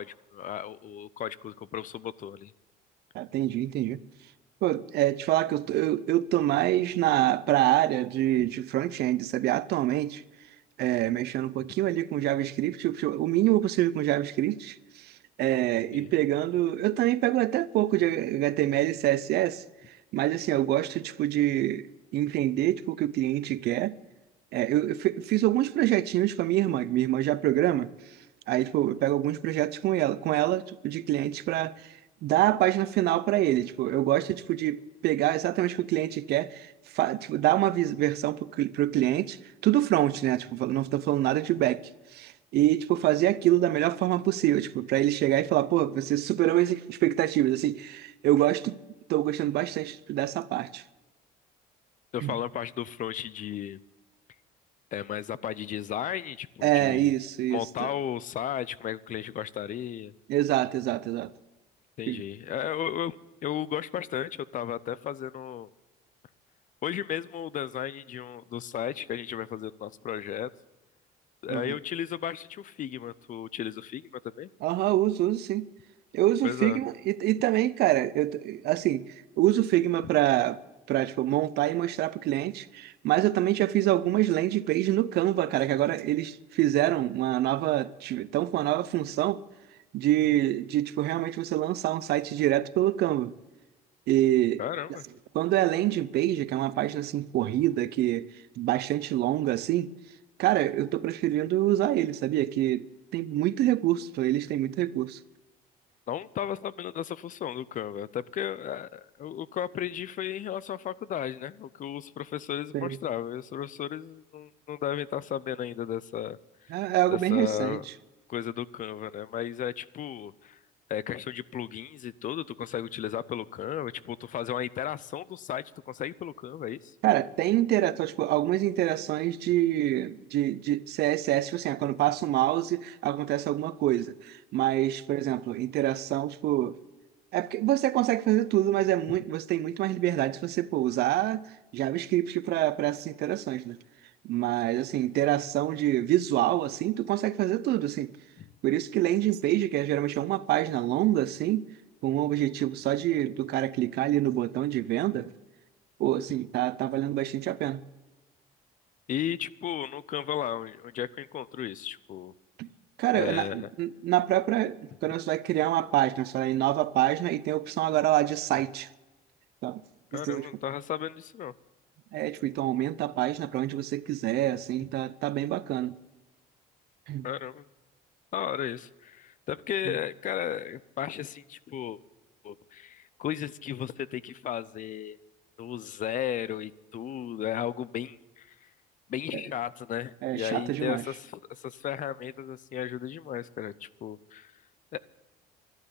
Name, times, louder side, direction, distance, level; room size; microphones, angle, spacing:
voice 1, 0.0-2.5 8.3-8.5 15.9-16.1 52.1-53.8 54.9-57.1 57.5-60.1 62.0-63.1 63.4-65.7 66.8-70.5 71.4-74.5 76.4-76.8 94.6-95.0 106.1-116.4 116.6-116.7 117.1-117.8 118.3-120.6 120.9-126.9 152.8-152.9 159.1-162.3 163.1-163.7 170.1-171.5 177.2-177.7 178.3-182.0 182.4-185.2 185.6-188.7 189.1-194.5 194.9-195.0, left 10 dB, 50° left, 0.6 m, -34 dB
voice 2, 3.1-4.0 4.6-10.2 10.8-15.1 15.4-19.6 20.1-21.9 22.1-24.0 24.5-27.9 28.5-31.9 32.2-41.8 42.1-48.8 49.1-50.8 52.2-52.3 56.6-57.9 60.3-61.3 62.1-62.2 71.5-71.7 74.6-75.7 76.1-79.1 79.4-80.6 80.9-89.4 89.9-93.3 94.1-94.6 95.3-98.3 98.6-99.9 100.4-102.9 103.1-105.2 112.7-113.0 116.7-117.8 127.0-136.8 137.3-141.4 141.7-143.8 144.2-148.1 148.6-151.6 152.0-155.3 156.0-157.8 162.6-162.7 163.0-168.9 169.6-169.8 170.1-170.5 172.1-176.0 177.1-177.3 189.3-189.4 190.2-191.0, right 14 dB, 75° right, 0.7 m, -26 dB
12.0 x 11.5 x 9.7 m
cardioid pair, 110°, 17 cm